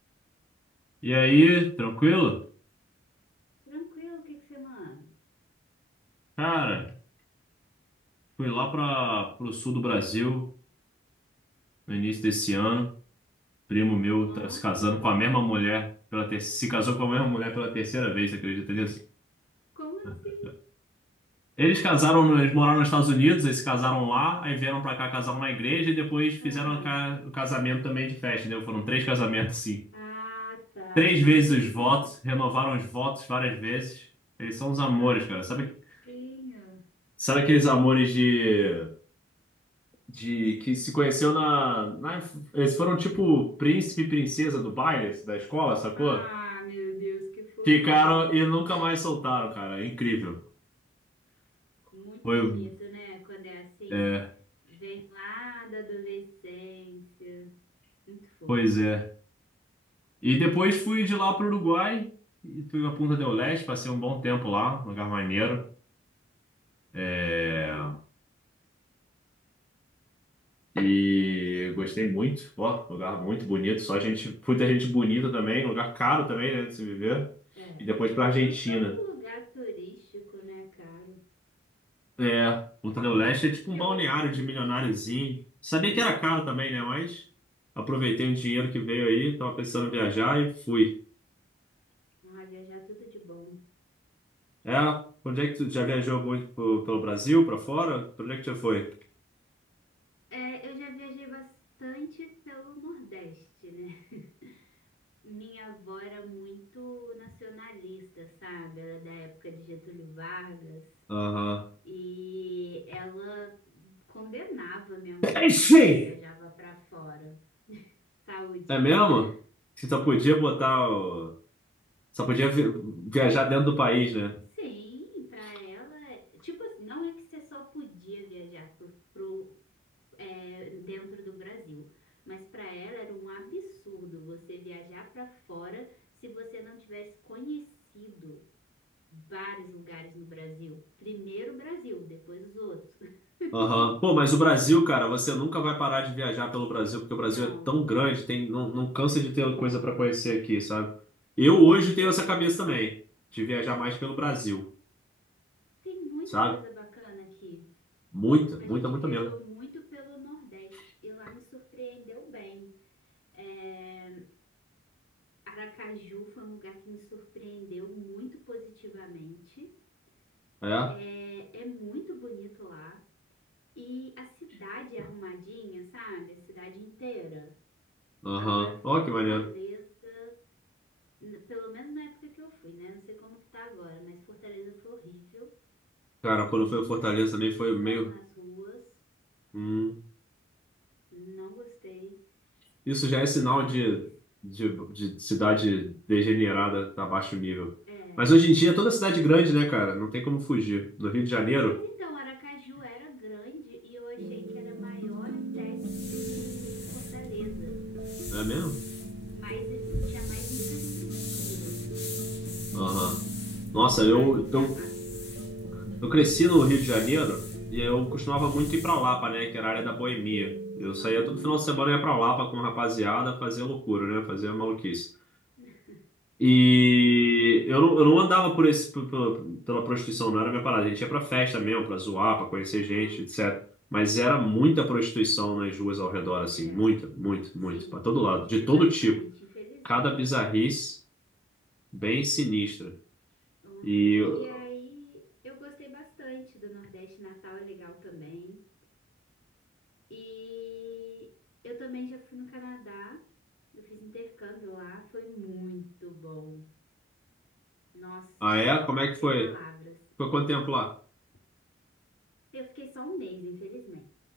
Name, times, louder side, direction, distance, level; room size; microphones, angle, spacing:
voice 1, 1.0-2.4 6.4-6.9 8.4-10.5 11.9-12.9 13.7-19.0 21.6-29.9 31.0-34.1 34.4-35.6 37.2-38.9 40.1-46.2 47.7-50.4 52.2-52.7 53.9-54.3 58.5-59.1 60.2-62.1 62.4-65.7 66.9-67.9 70.7-77.3 77.8-78.9 82.2-85.4 85.6-87.2 87.8-91.0 94.6-98.9 111.1-111.6 115.2-116.1 118.7-119.2 119.8-121.3 122.1-124.4 143.5-150.9 151.4-153.0 153.3-154.6 156.3-156.5 158.1-159.3 170.6-170.9 178.2-179.4 186.2-188.1 189.5-190.0 192.9-194.0 194.4-197.7 198.2-201.8 208.3-208.8 212.7-213.2 213.7-214.7 216.0-217.4 217.7-225.1 226.4-233.6 233.9-239.2 239.8-241.0 241.9-242.9 243.8-244.4 258.4-259.5 260.2-260.9, equal, 10° left, 1.4 m, -25 dB
voice 2, 3.7-5.1 14.2-15.1 19.8-20.6 26.4-27.0 29.9-32.1 34.9-35.8 36.0-36.9 46.0-48.4 51.9-54.1 54.7-57.6 58.1-58.6 67.4-68.0 77.6-77.9 78.4-81.3 83.7-85.3 86.6-86.8 92.2-93.7 100.3-101.5 101.8-104.7 105.2-110.9 111.8-117.4 117.7-117.9 118.3-118.7 119.1-119.3 124.6-129.5 130.2-132.0 132.3-136.0 136.2-137.7 137.9-138.5 139.1-143.9 144.1-144.3 147.2-147.8 149.4-150.0 151.9-152.5 155.8-157.7 158.6-162.7 163.3-164.3 165.5-169.7 170.9-173.0 173.8-177.6 178.4-180.3 181.2-185.5 186.4-188.9 191.1-192.2 193.3-194.0 197.9-198.3 201.7-207.8 209.3-211.8 214.1-214.9 216.9-217.2 221.0-221.6 225.6-226.0 232.7-233.2 236.5-236.8 237.7-240.2 243.6-248.6 250.1-251.3 251.6-253.3 253.7-256.7 257.9-258.3 259.2-260.0 262.5-264.0, equal, 90° left, 4.0 m, -42 dB
sound 1, 204.2-221.6, right 2 dB, 70° right, 0.7 m, -39 dB
sound 2, 205.8-219.1, left 2 dB, 55° left, 2.7 m, -38 dB
16.0 x 7.2 x 2.8 m
head